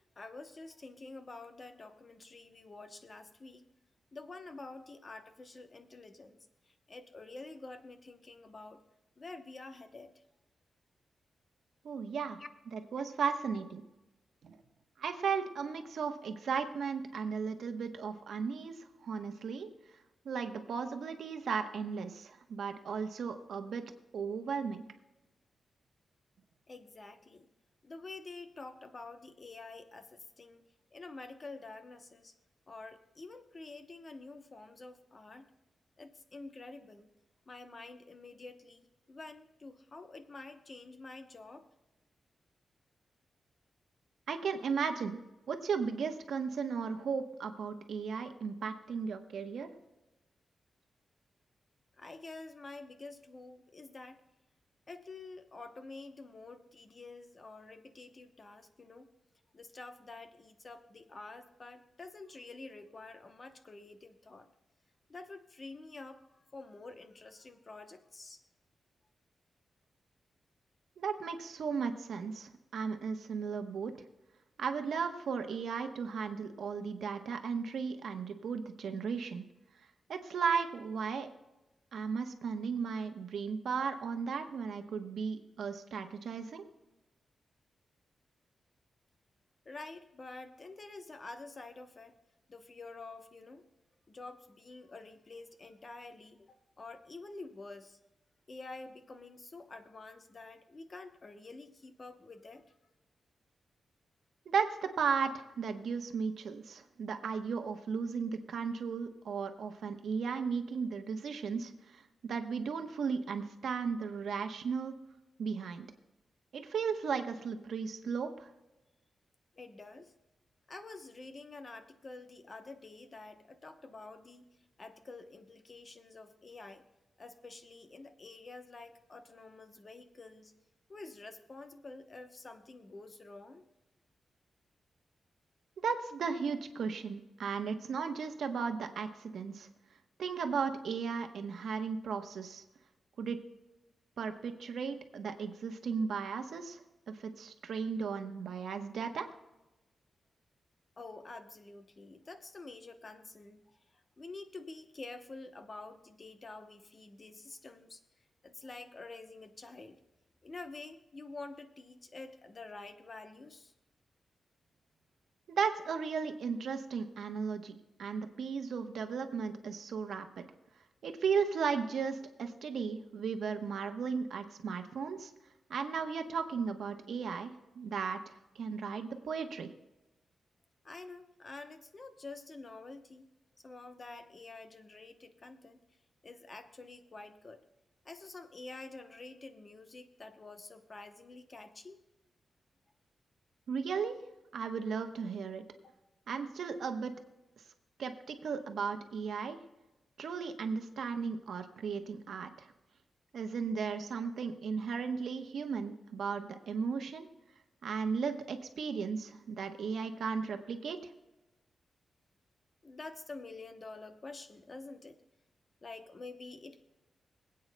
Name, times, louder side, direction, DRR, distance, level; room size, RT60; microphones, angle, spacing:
voice 1, 0.2-3.6 4.1-6.4 6.7-8.8 9.2-10.1 26.7-27.5 27.8-30.6 30.9-32.3 32.7-35.5 36.0-37.1 37.5-41.7 52.0-54.2 54.9-59.1 59.5-64.5 65.1-68.4 89.6-92.2 92.5-93.6 94.1-98.0 98.5-102.6 119.6-120.1 120.7-124.5 124.8-126.8 127.2-130.5 130.9-133.6 151.0-153.7 154.2-158.0 158.4-160.0 160.4-163.7 180.8-183.3 183.6-185.8 186.2-187.6 188.0-192.0 195.8-195.9 212.8-215.2 215.8-216.8, left 3 dB, 30° left, 7 dB, 0.8 m, -48 dB
voice 2, 11.8-12.4 12.7-13.8 14.4-14.6 15.0-19.7 20.2-23.8 24.1-24.8 44.3-45.2 45.5-49.7 71.0-73.9 74.6-79.4 80.1-81.3 81.9-86.7 104.5-114.9 115.4-115.9 116.5-118.5 135.8-139.7 140.2-142.6 143.2-143.4 144.2-146.8 147.1-149.3 165.5-170.3 171.0-175.3 175.7-179.7 193.7-194.1 194.5-195.6 196.3-197.1 198.0-199.6 200.2-202.7 203.3-207.3 207.8-211.1, right 6 dB, 80° right, 6 dB, 1.0 m, -35 dB
25.5 x 8.6 x 2.2 m, 1.0 s
wide cardioid pair, 175°, 0 cm